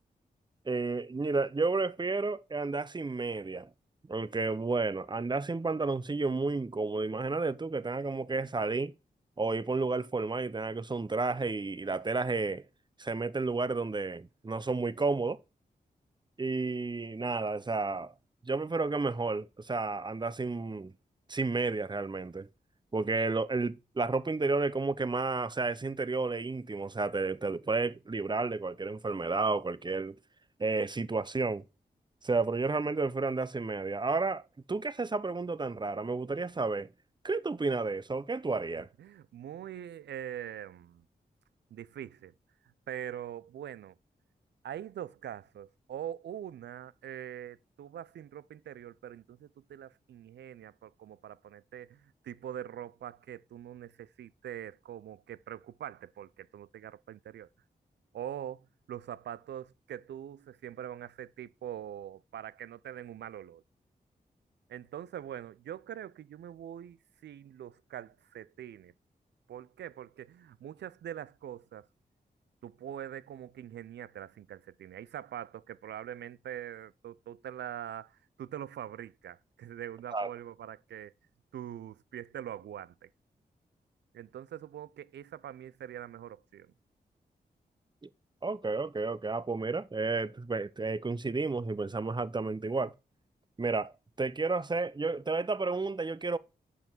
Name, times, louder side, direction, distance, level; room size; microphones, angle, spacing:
voice 1, 0.7-3.7 4.1-8.9 9.4-12.6 13.0-15.4 16.4-18.1 18.4-20.9 21.3-22.5 22.9-30.1 30.6-31.6 32.2-34.4 34.7-36.9 37.2-38.9 80.1-80.3 88.4-92.9 93.6-93.9 94.2-96.4, right 3 dB, 25° right, 0.6 m, -31 dB
voice 2, 39.0-41.0 41.7-42.3 42.9-44.0 44.6-57.5 58.1-63.6 64.7-68.9 69.5-71.9 72.6-81.1 81.5-83.1 84.1-86.7, right 10 dB, 80° right, 0.4 m, -43 dB
5.4 x 4.8 x 6.0 m
cardioid pair, 40°, 18 cm